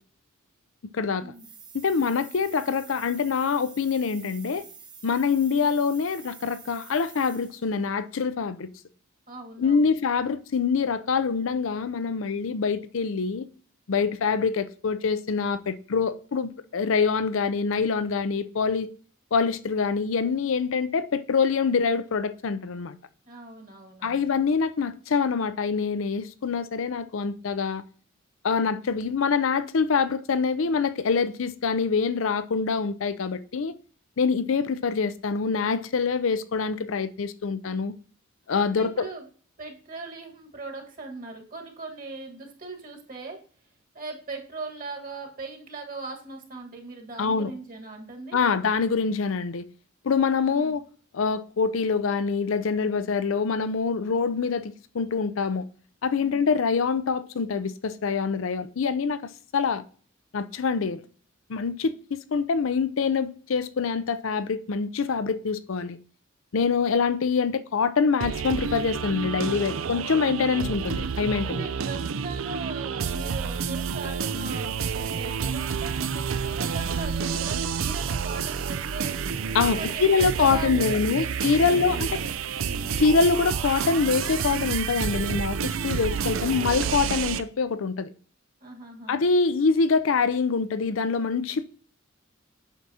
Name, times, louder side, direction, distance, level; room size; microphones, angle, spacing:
voice 1, 0.9-1.3 1.7-4.6 5.0-8.7 9.6-13.5 13.9-18.9 19.3-23.0 24.0-27.8 28.4-33.7 34.2-37.9 38.5-39.1 47.2-47.5 48.3-49.6 50.0-50.8 51.1-55.7 56.0-59.8 60.3-61.0 61.5-66.0 66.5-71.7 79.5-82.2 83.0-88.1 89.1-91.7, left 5 dB, 75° left, 0.5 m, -25 dB
sound 1, 1.3-7.8, right 6 dB, 20° right, 1.1 m, -48 dB
voice 2, 9.3-9.9 23.3-24.3 38.7-39.2 39.6-43.4 43.9-48.4 50.3-50.8 56.2-56.4 66.9-67.0 71.4-79.2 79.8-82.3 82.6-82.8 88.6-89.1, right 3 dB, 40° right, 1.6 m, -40 dB
sound 2, 68.2-87.4, right 6 dB, 80° right, 0.5 m, -29 dB
8.0 x 6.2 x 2.8 m
head